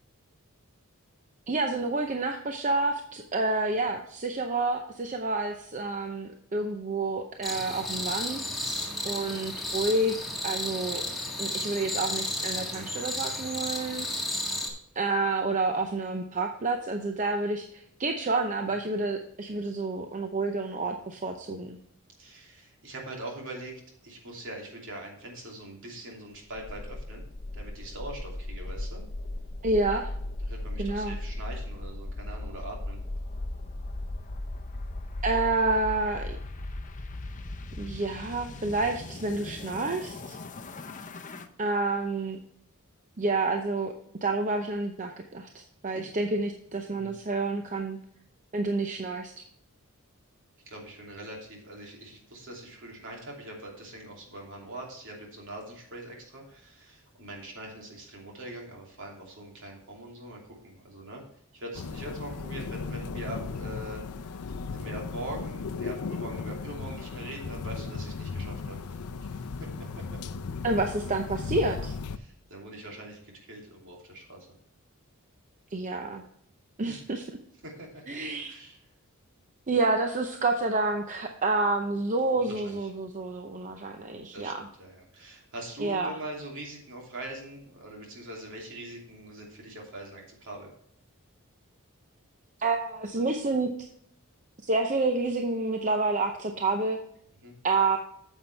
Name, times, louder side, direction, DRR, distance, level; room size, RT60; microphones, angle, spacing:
voice 1, 1.5-8.8 9.0-11.0 11.4-14.1 14.9-21.8 29.6-30.1 30.8-31.2 35.2-36.4 37.8-40.4 41.6-42.4 43.2-43.9 44.2-48.0 48.5-49.3 70.6-71.9 75.7-76.2 76.8-77.3 78.1-78.5 79.7-84.7 85.8-86.2 92.6-93.7 94.6-97.0 97.6-98.0, right 3 dB, 35° right, 4 dB, 0.6 m, -29 dB
sound 1, 7.4-14.7, left 1 dB, ahead, 1.6 m, -33 dB
voice 2, 22.2-27.2 27.5-29.1 30.4-33.0 45.9-46.0 46.9-47.1 50.6-61.2 61.5-64.4 64.7-70.2 72.2-74.5 76.9-77.0 77.6-78.2 78.5-78.8 82.3-82.9 84.3-90.7 97.4-97.6, right 1 dB, 60° right, -1 dB, 2.8 m, -43 dB
sound 2, 26.5-41.4, left 2 dB, 35° left, 0.7 m, -37 dB
sound 3, 61.7-72.2, left 4 dB, 85° left, 0.5 m, -36 dB
9.3 x 7.2 x 3.3 m, 0.69 s
head